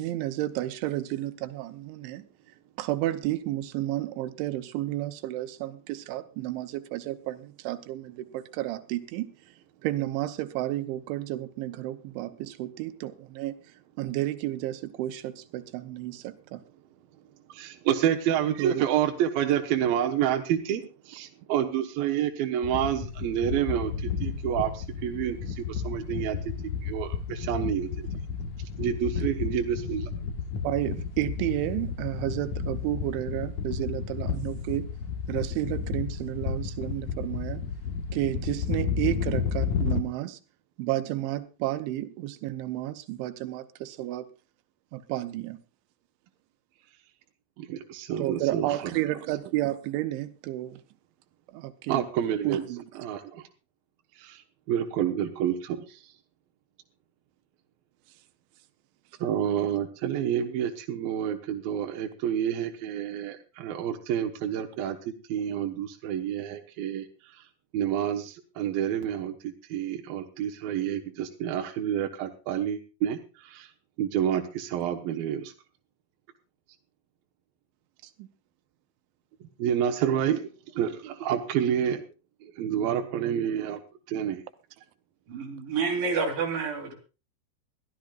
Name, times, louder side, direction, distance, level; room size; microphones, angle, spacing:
voice 1, 0.0-2.2 2.8-9.3 9.8-13.6 14.0-16.6 18.6-18.8 30.6-34.9 35.3-37.6 38.1-40.4 40.8-44.2 44.9-45.6 48.2-50.8 51.5-52.0 52.5-52.8 78.0-78.3, right 15 dB, 90° right, 3.2 m, -31 dB
voice 2, 17.1-26.4 26.8-28.0 28.6-30.1 47.6-49.4 51.9-53.5 54.1-56.2 59.2-73.7 74.0-75.5 79.4-82.1 82.4-83.8 84.1-84.4, right 10 dB, 65° right, 2.5 m, -29 dB
sound 1, 22.6-40.0, left 6 dB, 65° left, 2.0 m, -32 dB
voice 3, 85.3-86.9, right 5 dB, 50° right, 4.5 m, -29 dB
22.5 x 14.0 x 2.4 m
omnidirectional pair, 5.2 m